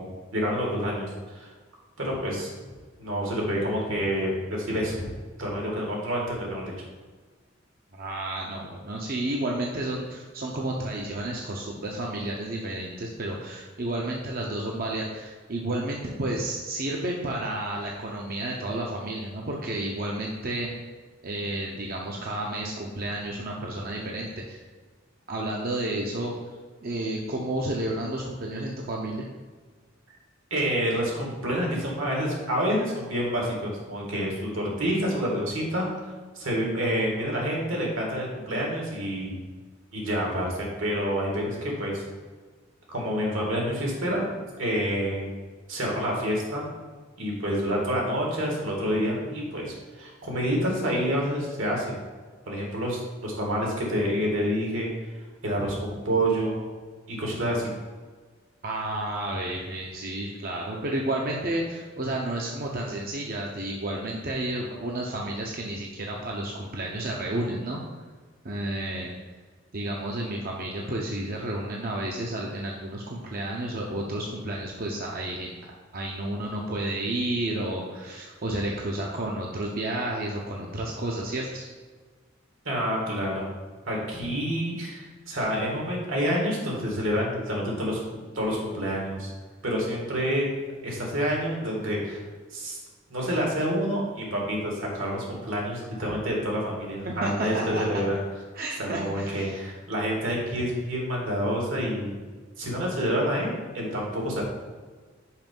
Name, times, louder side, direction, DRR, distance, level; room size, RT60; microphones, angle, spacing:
voice 1, 0.0-1.5 2.0-2.5 3.0-5.1 5.4-6.7 30.5-39.4 39.9-42.0 42.9-45.3 45.7-46.7 47.2-52.0 52.5-54.9 55.4-56.7 57.1-57.7 82.6-83.5 83.9-89.3 89.6-90.5 90.8-92.2 92.5-92.8 93.1-98.2 98.8-102.2 102.6-104.4, equal, 80° right, -2 dB, 2.2 m, -28 dB
voice 2, 7.9-20.7 21.2-24.6 25.3-26.3 26.8-29.3 58.6-67.8 68.4-69.1 69.7-75.5 75.9-81.7 97.0-98.0 98.5-99.6, right 1 dB, 50° right, -1 dB, 0.7 m, -31 dB
5.7 x 5.1 x 5.4 m, 1.4 s
head